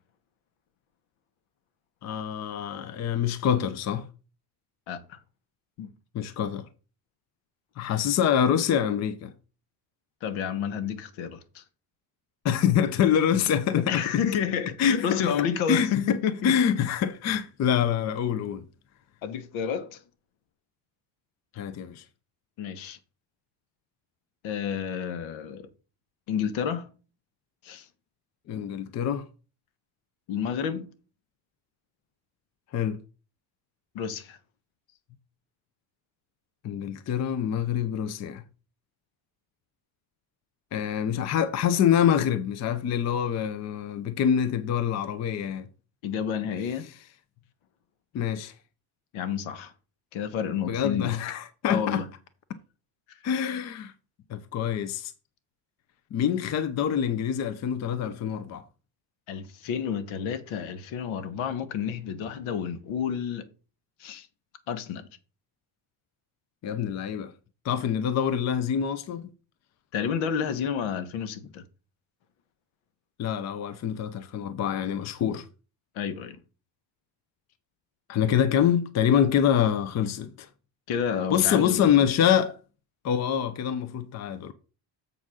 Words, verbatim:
آه هي مش قطر صح؟ لا. مش قطر. حاسسها يا روسيا يا أمريكا. طب يا عم انا هديك اختيارات. تقول لي روسيا. روسيا وامريكا و... لا لا لا، قول قول. هديك اختيارات. هات يا باشا. ماشي. آه... انجلترا، إنجلترا. المغرب، حلو. روسيا. إنجلترا المغرب روسيا. آه مش ح- حاسس إنها مغرب، مش عارف ليه، اللي هو ب- بكلمة الدول العربية يعني. إجابة نهائية. ماشي. يا عم صح، كده فرق نقطتين بجد. ليك. اه والله. طب كويس. مين خد الدوري الإنجليزي ألفين وثلاثة ألفين وأربعة؟ ألفين وثلاثة ألفين وأربعة ممكن نهبد واحدة ونقول أرسنال. يا ابن اللعيبة، تعرف إن ده دوري اللا هزيمة أصلا؟ تقريبا دوري لا هزيمة مع ألفين وستة. لا لا، هو ألفين وثلاثة ألفين وأربعة يعني مشهور. أيوه أيوه. احنا كده كام تقريبا كده؟ خلصت. كده هو بص بص تعادل. المشاء. هو اه كده المفروض تعادل.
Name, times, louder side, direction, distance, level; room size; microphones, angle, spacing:
voice 1, 2.0-4.1 6.1-6.7 7.8-9.3 12.4-14.0 14.8-15.3 15.7-16.2 16.4-18.6 21.6-22.0 28.5-29.3 32.7-33.0 36.6-38.4 40.7-45.7 48.1-48.5 50.7-52.0 53.2-53.9 54.3-55.1 56.1-58.6 66.6-67.3 67.6-69.3 73.2-75.5 78.1-80.5 81.3-82.6 83.0-84.5, left 9 dB, 35° left, 0.5 m, -25 dB
voice 2, 4.9-5.2 5.8-5.9 10.2-11.6 13.8-16.6 19.2-20.0 22.6-23.0 24.4-25.7 26.3-26.9 27.6-27.9 30.3-30.9 33.9-34.4 46.0-46.9 49.1-49.7 50.1-51.1 51.7-52.1 53.1-53.2 59.3-63.5 64.0-64.3 64.7-65.1 69.9-71.6 75.9-76.4 80.9-82.1, left 8 dB, 80° left, 1.2 m, -30 dB
7.3 x 4.0 x 6.2 m
cardioid pair, 165°, 47 cm